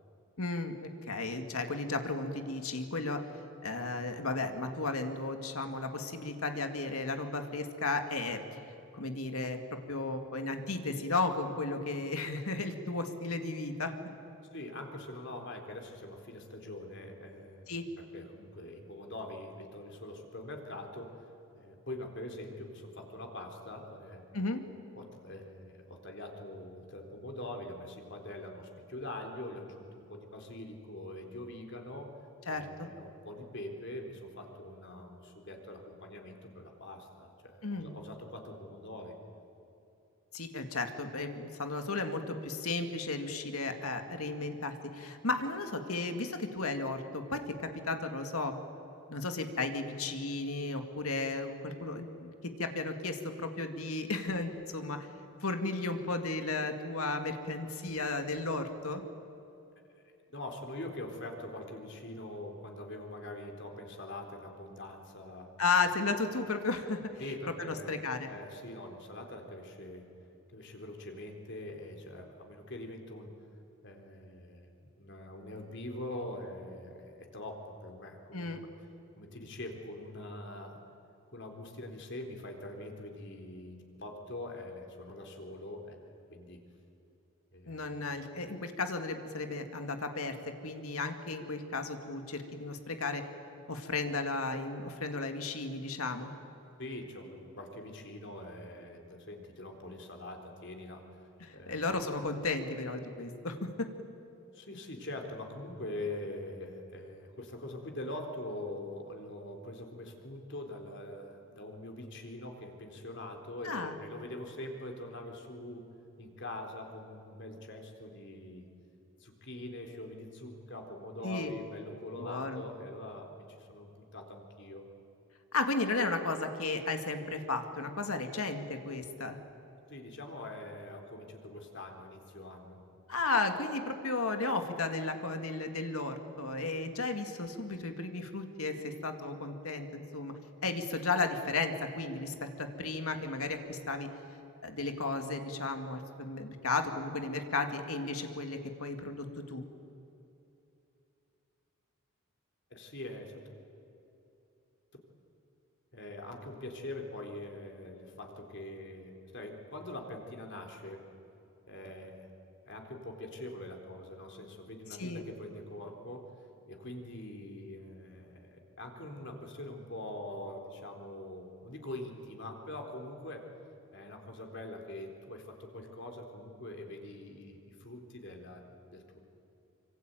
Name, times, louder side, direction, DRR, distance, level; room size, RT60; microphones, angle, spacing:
voice 1, 0.4-3.3 3.6-8.4 8.9-14.1 17.7-17.9 24.3-24.6 32.5-32.9 37.6-38.0 40.3-48.6 49.1-55.1 55.4-59.0 65.6-67.1 67.6-68.3 78.3-78.6 87.7-93.3 93.7-96.3 101.4-103.9 113.6-114.0 121.2-121.5 122.2-122.6 125.5-129.4 133.1-140.3 140.6-144.1 144.6-149.6 165.0-165.2, left 3 dB, 85° left, 6 dB, 2.2 m, -34 dB
voice 2, 14.5-17.7 18.0-24.2 24.9-32.1 32.5-39.2 59.9-60.0 60.3-65.5 67.2-70.1 70.5-73.3 73.8-78.7 79.2-80.8 81.3-86.6 87.5-88.1 96.8-101.0 101.5-101.9 104.5-115.9 116.2-118.7 119.2-124.9 129.9-132.9 152.7-153.4 155.9-161.0 161.7-162.3 162.7-166.3 166.7-173.5 173.9-178.6 178.9-179.2, left 1 dB, 55° left, 3 dB, 3.7 m, -44 dB
25.5 x 25.0 x 9.1 m, 2.8 s
head